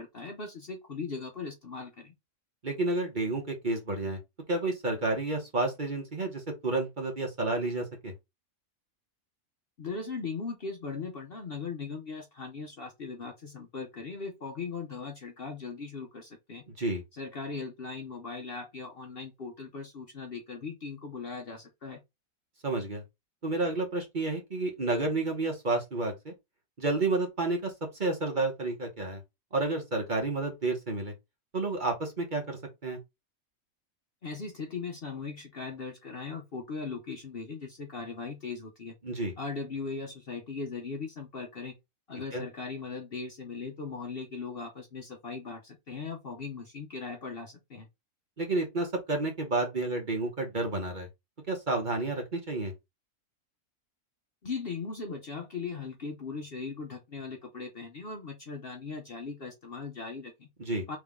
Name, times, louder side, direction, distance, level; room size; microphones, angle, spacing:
voice 1, 0.0-2.1 9.8-16.6 17.1-22.0 34.2-39.0 39.4-41.8 42.1-47.9 54.4-60.5 60.9-61.0, left 4 dB, 45° left, 0.9 m, -39 dB
voice 2, 2.6-4.2 4.5-8.1 16.8-17.0 22.6-23.0 23.4-26.3 26.8-27.7 28.0-29.2 29.5-31.1 31.5-33.0 39.0-39.3 42.3-42.4 48.4-51.1 51.5-52.7 60.6-60.9, right 2 dB, 35° right, 1.2 m, -30 dB
3.7 x 3.3 x 3.6 m
omnidirectional pair, 1.6 m